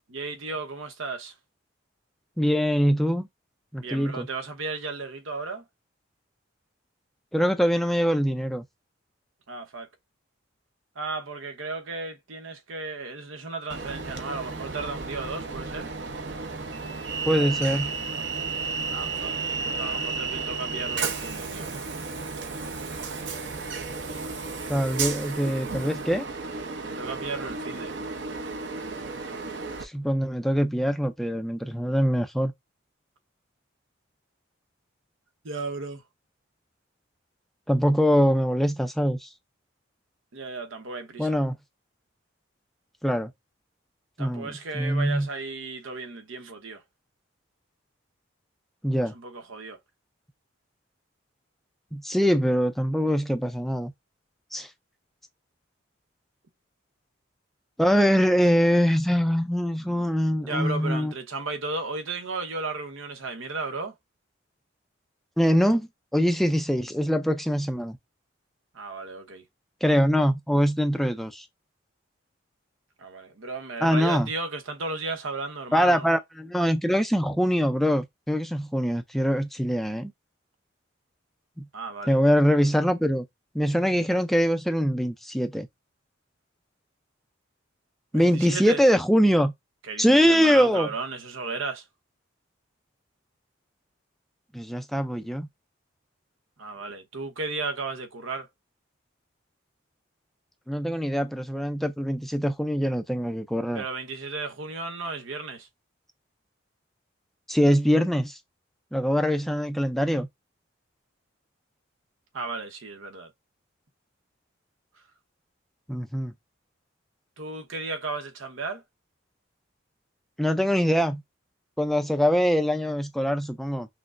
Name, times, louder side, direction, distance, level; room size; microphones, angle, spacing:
voice 1, 0.1-1.3 3.8-5.6 9.5-9.9 11.0-15.9 18.9-19.3 19.6-21.7 26.9-27.9 35.4-36.0 40.3-41.4 44.2-46.8 49.1-49.8 60.4-63.9 68.7-69.4 73.0-76.1 81.7-82.1 88.1-88.8 89.9-91.8 96.6-98.5 103.7-105.7 112.3-113.3 117.4-118.8, right 3 dB, 85° right, 0.9 m, -34 dB
voice 2, 2.4-3.3 3.7-4.3 7.3-8.6 17.3-17.9 24.7-26.2 29.8-32.5 37.7-39.3 41.2-41.6 43.0-43.3 44.2-45.3 48.8-49.1 51.9-53.9 54.5-54.7 57.8-61.1 65.4-68.0 69.8-71.5 73.8-74.3 75.7-80.1 81.6-81.7 82.1-83.2 83.5-85.7 88.1-89.5 90.0-90.9 94.5-95.5 100.7-103.8 107.5-108.4 108.9-110.3 115.9-116.3 120.4-121.2 121.8-123.9, equal, ahead, 0.3 m, -23 dB
Train, 13.7-29.8, right 4 dB, 60° right, 0.7 m, -33 dB
5.9 x 2.1 x 2.5 m
head